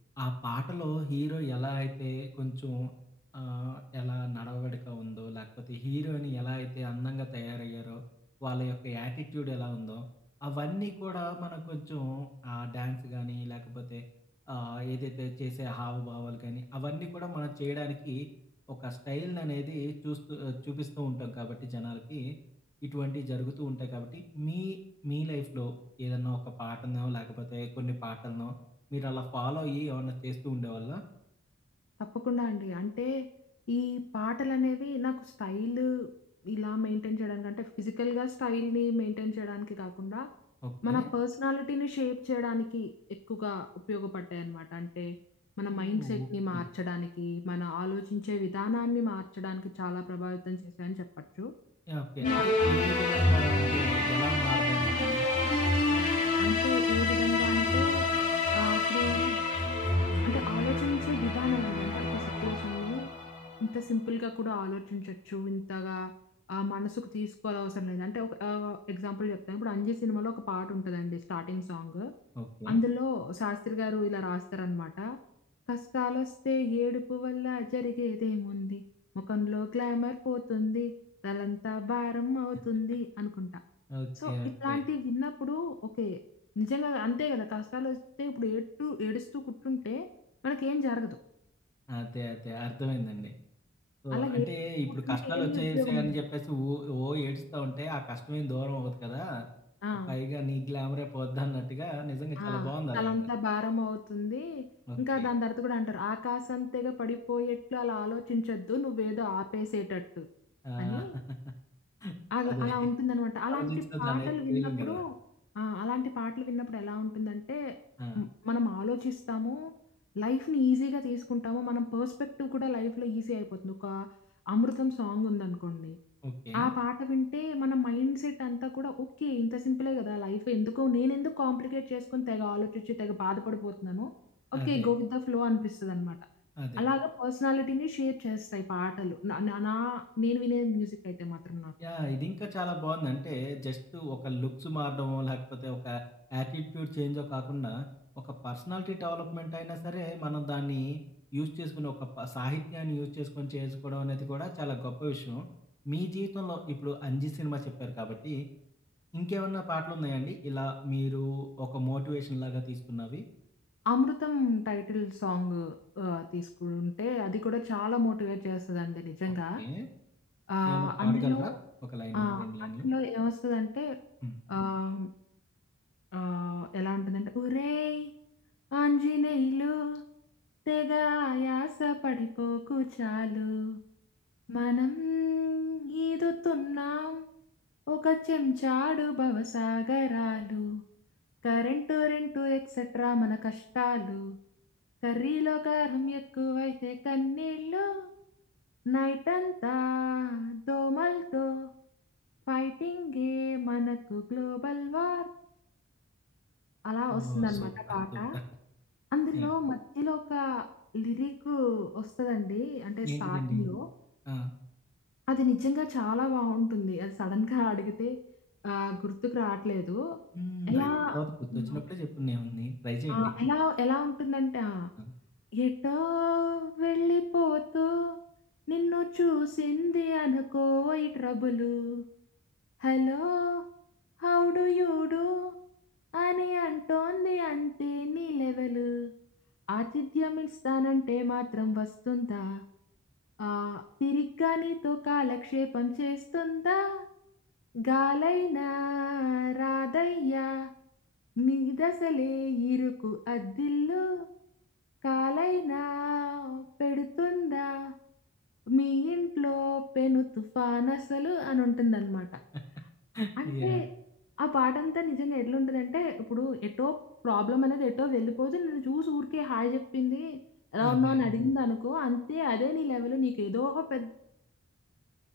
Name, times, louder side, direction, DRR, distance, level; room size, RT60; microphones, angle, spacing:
voice 1, 0.2-2.9 3.3-8.0 8.4-10.1 10.4-14.0 14.5-18.3 18.7-22.4 22.8-24.8 25.0-28.6 28.9-31.0 40.6-41.1 45.7-46.7 51.9-55.3 72.3-72.8 83.9-84.8 91.9-93.3 94.0-99.5 100.1-103.3 104.9-105.3 110.6-111.5 112.0-112.1 112.4-112.9 113.5-115.0 118.0-118.2 126.2-126.7 134.5-134.9 136.6-136.8 141.8-146.0 146.3-147.9 148.2-151.0 151.3-155.5 155.8-158.5 159.1-163.2 169.6-169.9 170.7-171.5 171.9-172.9 174.2-174.4 207.1-208.4 209.3-209.5 213.0-213.7 214.3-214.5 220.3-223.3 225.0-225.1 262.5-262.6 263.1-263.8 270.8-271.2, left 1 dB, 15° left, 4 dB, 0.9 m, -35 dB
voice 2, 32.0-33.3 33.7-36.1 36.4-40.3 40.8-45.2 45.6-51.1 51.4-51.5 52.2-52.5 56.4-58.0 58.5-59.4 60.2-63.1 63.6-66.1 66.5-72.1 72.7-75.2 75.7-78.8 79.2-80.9 81.2-83.5 84.2-84.3 84.6-86.2 86.6-90.1 90.4-91.2 94.1-94.5 95.1-96.1 99.8-100.2 102.4-104.7 105.0-110.3 110.8-111.2 112.3-113.7 114.0-115.2 115.6-117.8 118.1-119.7 120.2-124.1 124.5-126.0 126.5-134.1 134.5-136.2 136.8-141.7 163.9-169.6 170.5-171.6 172.1-174.0 174.5-175.1 176.1-178.1 178.7-180.0 180.7-183.8 184.5-187.2 187.9-190.8 191.4-194.4 195.0-198.1 198.9-201.7 202.5-205.3 206.8-208.4 209.1-210.7 210.9-213.9 215.3-218.2 218.6-220.2 220.7-221.2 221.5-221.8 223.1-224.9 225.5-228.2 228.7-232.0 232.8-233.6 234.2-235.6 236.1-239.1 239.7-242.6 243.4-247.0 247.7-250.7 251.4-254.3 255.0-257.9 258.7-262.3 263.4-263.9 264.4-270.4 270.7-274.1, left 4 dB, 65° left, 9 dB, 0.5 m, -30 dB
Kojiro's Trips, 52.2-63.6, left 2 dB, 40° left, 2.5 m, -28 dB
17.5 x 7.0 x 2.8 m, 0.78 s
head